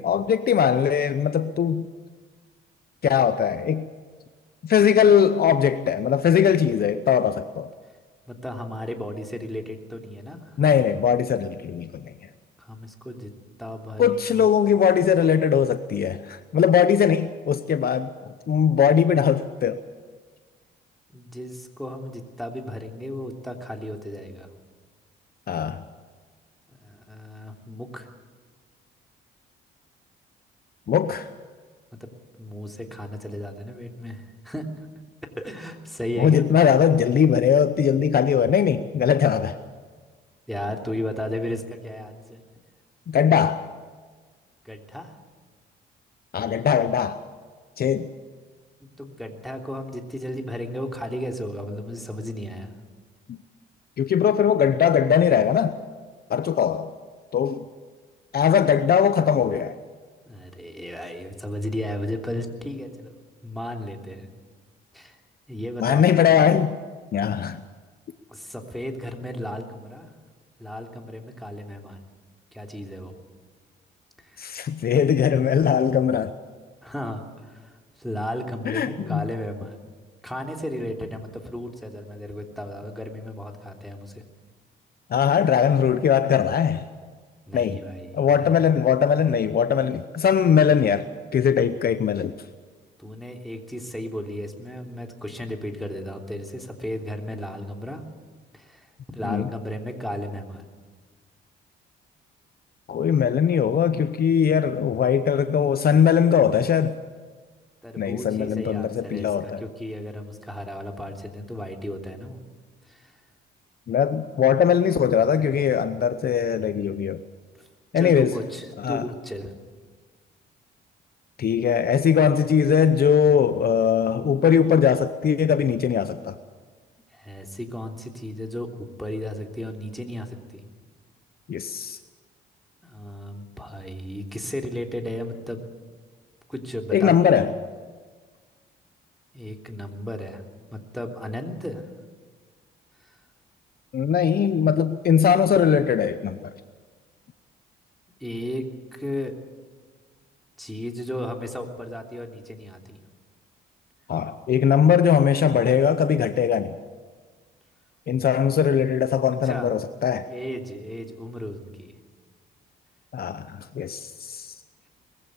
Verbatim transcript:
Object ही मान ले, मतलब तू, क्या होता है, एक फिजिकल ऑब्जेक्ट है, मतलब फिजिकल चीज है, इतना बता सकता हूँ। मतलब हमारे बॉडी से रिलेटेड तो नहीं है ना? नहीं नहीं, बॉडी से रिलेटेड बिल्कुल नहीं है। हम इसको जितना भारी, कुछ लोगों की बॉडी से रिलेटेड हो सकती है, मतलब बॉडी से नहीं, उसके बाद बॉडी पे डाल सकते हो। जिसको हम जितना भी भरेंगे वो उतना खाली होते जाएगा। हाँ। अ, मुख। मुख मतलब मुंह से खाना चले जाता है ना पेट में। सही है वो क्या? जितना ज्यादा जल्दी भरेगा उतनी जल्दी खाली होगा। नहीं नहीं, गलत जवाब है। यार तू ही बता दे फिर, इसका क्या है आंसर? गड्ढा। गड्ढा? हाँ गड्ढा गड्ढा, छेद। तो गड्ढा को हम जितनी जल्दी भरेंगे वो खाली कैसे होगा? मतलब मुझे समझ नहीं आया। क्योंकि ब्रो फिर वो गड्ढा गड्ढा नहीं रहेगा ना, भर चुका होगा, तो एज अ गड्ढा वो खत्म हो गया है। अरे भाई समझ नहीं आया मुझे, पर ठीक है चलो मान लेते हैं। ये बता, मानना ही पड़ेगा भाई यहाँ। सफेद घर में लाल कमरा, लाल कमरे में काले मेहमान, क्या चीज़ है वो? सफेद घर में लाल कमरा। हाँ, लाल कमरे में काले मेहमान, खाने से रिलेटेड है, मतलब फ्रूट्स है। सर मैं तेरे को इतना बता दूं, गर्मी में बहुत खाते हैं हम उसे। हाँ हाँ, ड्रैगन फ्रूट की बात कर रहा है। नहीं नहीं भाई, वाटरमेलन, वाटरमेलन नहीं, वाटरमेलन सम मेलन यार, किसी टाइप का एक मेलन। तूने एक चीज़ सही बोली है इसमें, मैं क्वेश्चन रिपीट कर देता हूँ तेरे से। सफ़ेद घर में लाल कमरा, लाल कमरे में काले मेहमान। कोई मेलन ही होगा, क्योंकि यार व्हाइट कलर का वो सन मेलन का होता है शायद। नहीं, तरबूज सन ही मेलन तो सही अंदर से आंसर है पीला इसका, होता है। क्योंकि अगर हम उसका हरा वाला पार्ट से दें तो वाइट ही होता है ना वो। मैं वाटरमेलन ही सोच रहा था, क्योंकि अंदर से लगी होगी। चल तू एनीवेज, पूछ, तू पूछ चल। ठीक है, ऐसी कौन सी चीज है जो अ, ऊपर ही ऊपर जा सकती है, कभी नीचे नहीं आ सकता? ऐसी कौन सी चीज़ है जो ऊपर ही जा सकती है और नीचे नहीं आ सकती? यस। आ, भाई किससे रिलेटेड है, मतलब कुछ एक बता। नंबर है। एक नंबर है मतलब अनंत? नहीं, मतलब इंसानों से रिलेटेड है एक नंबर। एक चीज जो हमेशा ऊपर जाती है और नीचे नहीं आती। हाँ, एक नंबर जो हमेशा बढ़ेगा, कभी घटेगा नहीं। इंसानों से रिलेटेड ऐसा कौन सा अच्छा, नंबर हो सकता है? एज, एज उम्र उनकी। हाँ यस।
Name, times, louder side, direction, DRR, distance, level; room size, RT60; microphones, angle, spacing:
voice 1, 0.0-1.9 3.0-3.9 4.6-7.7 10.6-12.1 14.0-18.1 18.5-19.8 25.5-25.8 30.9-31.3 36.2-39.6 43.1-43.6 46.3-47.2 47.8-48.1 54.0-55.8 56.3-56.9 57.3-57.6 58.3-59.8 65.8-66.8 67.1-67.6 74.4-76.3 78.7-79.2 85.1-86.8 87.5-87.8 88.1-92.3 99.2-99.5 102.9-106.9 108.0-109.6 113.9-117.2 117.9-118.3 118.8-119.1 121.4-126.3 131.5-132.0 136.9-137.5 143.9-146.4 154.1-156.8 158.1-160.3 163.1-164.5, left 8 dB, 50° left, 11 dB, 0.8 m, -20 dB
voice 2, 8.3-10.6 12.6-13.3 13.6-14.5 21.1-24.5 26.7-28.1 32.0-32.1 32.4-34.9 35.4-36.4 40.5-42.4 44.6-45.2 48.8-52.7 60.3-63.2 63.4-64.3 64.9-65.2 65.5-66.0 68.3-70.1 70.6-72.0 72.5-73.1 74.2-74.4 76.8-79.8 80.2-84.2 87.5-88.5 93.0-98.0 98.5-100.6 107.8-112.4 112.9-113.1 117.6-117.7 117.9-119.5 127.1-130.6 132.8-135.6 136.5-137.2 139.3-140.4 140.7-141.8 143.0-143.1 148.2-148.6 148.9-149.3 150.6-153.0 159.4-159.7 160.3-161.9, left 1 dB, ahead, 2 dB, 3.2 m, -34 dB
21.0 x 15.5 x 8.3 m, 1.5 s
cardioid pair, 90°, 20 cm